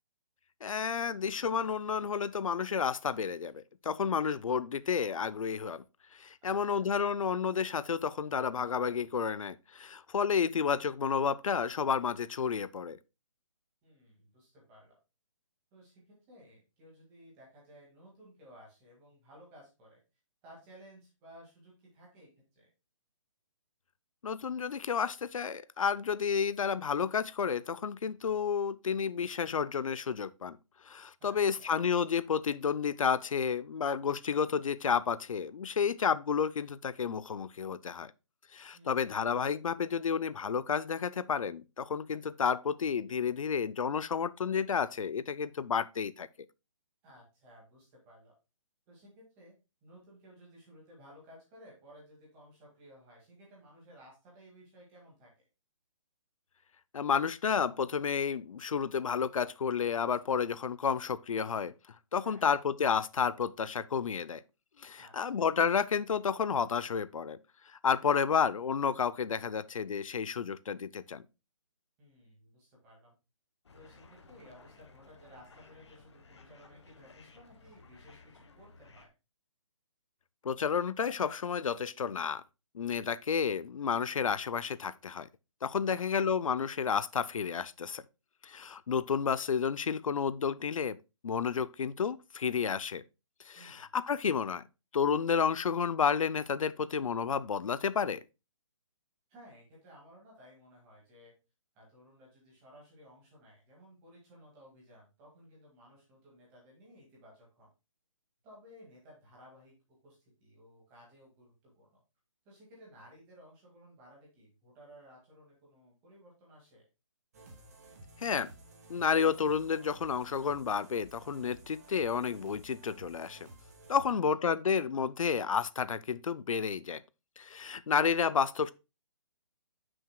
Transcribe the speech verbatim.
অ্যা দৃশ্যমান উন্নয়ন হলে তো মানুষের আস্থা বেড়ে যাবে। তখন মানুষ ভোট দিতে আগ্রহী হন। এমন উদাহরণ অন্যদের সাথেও তখন তারা ভাগাভাগি করে নেয়। ফলে ইতিবাচক মনোভাবটা সবার মাঝে ছড়িয়ে পড়ে। হুম, বুঝতে পারলাম। তো সেক্ষেত্রে কেউ যদি দেখা যায় নতুন কেউ আসে এবং ভালো কাজ করে, তার চ্যালেঞ্জ বা সুযোগ কি থাকে এই ক্ষেত্রে? নতুন যদি কেউ আসতে চায় আর যদি তারা ভালো কাজ করে তখন কিন্তু তিনি বিশ্বাস অর্জনের সুযোগ পান। তবে হ্যাঁ। স্থানীয় যে প্রতিদ্বন্দ্বিতা আছে বা গোষ্ঠীগত যে চাপ আছে, সেই চাপগুলোর কিন্তু তাকে মুখোমুখি হতে হয়। হুম। তবে ধারাবাহিকভাবে যদি উনি ভালো কাজ দেখাতে পারেন, তখন কিন্তু তার প্রতি ধীরে, ধীরে জনসমর্থন যেটা আছে, এটা কিন্তু বাড়তেই থাকে। আচ্ছা, বুঝতে পারলাম। তো সেক্ষেত্রে নতুন কেউ যদি শুরুতে ভালো কাজ করে, পরে যদি কম সক্রিয় হয়, সেক্ষেত্রে মানুষের আস্থাটা এই বিষয়ে কেমন থাকে? আ মানুষ না প্রথম এই শুরুতে ভালো কাজ করলে আবার পরে যখন কম সক্রিয় হয়, তখন হ্যাঁ। তার প্রতি আস্থা আর প্রত্যাশা কমিয়ে দেয়। আ আচ্ছা। ভোটাররা কিন্তু তখন হতাশ হয়ে পড়েন। আর পরেরবার অন্য কাউকে দেখা যাচ্ছে যে সেই সুযোগটা দিতে চান। হুম, বুঝতে পারলাম। তো সেক্ষেত্রে এই অবস্থায় ভোটারদের আস্থা ফেরাতে শুধু পরিচালনা কি যথেষ্ট নাকি বিশেষ কিছু করতে হয়? প্রচারণাটাই সবসময় যথেষ্ট না। নেতাকে মানুষের আশেপাশে থাকতে হয়। তখন দেখা গেল আচ্ছা। মানুষের আস্থা ফিরে আসতেছে। নতুন বা সৃজনশীল কোনো উদ্যোগ নিলে মনোযোগ কিন্তু ফিরে আসে। হুম। আপনার কি মনে হয় তরুণদের অংশগ্রহণ বাড়লে নেতাদের প্রতি মনোভাব বদলাতে পারে? হ্যাঁ, এক্ষেত্রে আমারও না তাই মনে হয় যে আ তরুণরা যদি সরাসরি অংশ নেয়, যেমন পরিচ্ছন্নতা অভিযান, তখন কিন্তু মানুষ নতুন নেতাদের নিয়ে ইতিবাচক হন। তবে নেতার ধারাবাহিক উপস্থিতি ও কাজেও গুরুত্বপূর্ণ। তো সেক্ষেত্রে নারীদের অংশগ্রহণ বাড়ালে কি ভোটারের আচরণে কোনো পরিবর্তন আসে? হ্যাঁ, নারী ও তরুণদের যখন অংশগ্রহণ বাড়বে তখন নেতৃত্বে অনেক বৈচিত্র্য চলে আসে। তখন ভোটারদের মধ্যে আস্থাটা কিন্তু বেড়েই যায়। নারীরা বাস্তব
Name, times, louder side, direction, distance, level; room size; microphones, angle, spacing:
voice 1, 0.6-5.8 6.1-13.0 24.2-30.6 30.8-38.1 38.5-46.3 56.9-61.7 62.1-64.4 64.8-67.4 67.8-71.2 80.4-82.4 82.7-85.3 85.6-88.0 88.4-91.0 91.2-93.0 93.4-94.6 94.9-98.2 118.2-118.5 118.9-123.5 123.9-127.0 127.4-128.7, left 6 dB, 80° left, 0.6 m, -31 dB
voice 2, 6.4-6.9 13.8-15.0 15.7-20.0 20.4-22.7 31.2-31.7 38.7-39.2 47.0-48.3 48.9-49.5 49.8-55.5 62.2-62.4 65.0-65.5 72.0-73.1 73.7-79.1 85.9-86.3 93.5-93.9 99.3-101.3 101.7-107.7 108.4-112.0 112.5-116.9 124.0-124.2, equal, 10° right, 1.9 m, -57 dB
sound 1, 73.6-79.1, left 4 dB, 55° left, 1.2 m, -57 dB
sound 2, 117.3-124.1, right 2 dB, 30° right, 1.6 m, -53 dB
9.2 x 6.2 x 2.2 m
hypercardioid pair, 180°, 17 cm